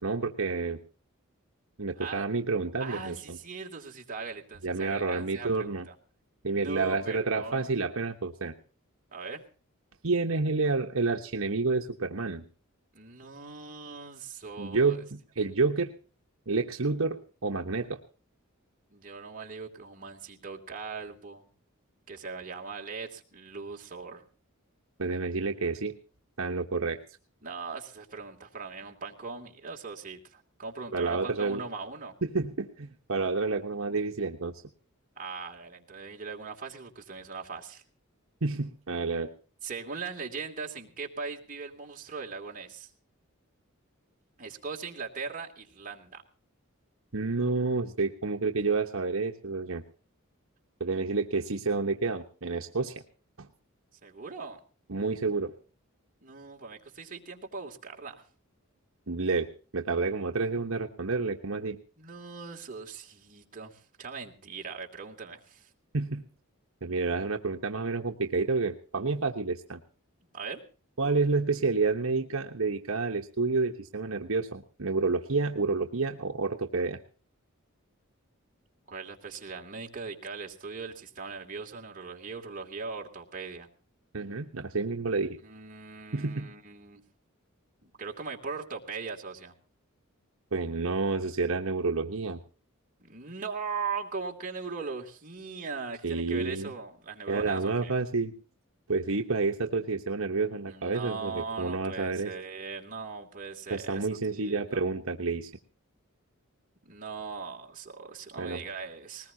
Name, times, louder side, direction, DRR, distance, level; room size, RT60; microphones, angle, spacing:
voice 1, 0.0-0.8 1.8-3.4 4.6-5.9 6.4-8.5 10.0-12.4 14.6-15.9 16.5-18.0 25.0-25.9 26.4-27.0 30.9-31.6 32.2-34.6 38.4-39.3 47.1-49.8 50.8-53.0 53.4-53.5 54.9-55.5 59.1-59.5 59.7-61.8 65.9-66.3 66.8-69.8 71.0-77.0 84.1-85.4 86.1-86.5 90.5-92.4 96.0-96.7 97.3-98.3 98.9-102.3 103.7-105.5 108.4-108.6, right 3 dB, 70° right, 3 dB, 1.2 m, -29 dB
voice 2, 2.0-2.3 2.8-5.9 6.5-7.7 9.1-9.4 12.9-15.0 18.9-21.4 22.1-24.2 27.4-32.1 35.2-37.8 39.6-42.9 44.4-46.2 54.0-54.6 56.2-58.2 62.0-65.7 70.3-70.6 78.9-83.7 85.4-87.0 87.8-89.5 93.0-97.9 100.7-104.8 106.8-109.3, right 5 dB, 40° right, 1 dB, 2.8 m, -40 dB
20.5 x 19.5 x 2.9 m, 0.39 s
head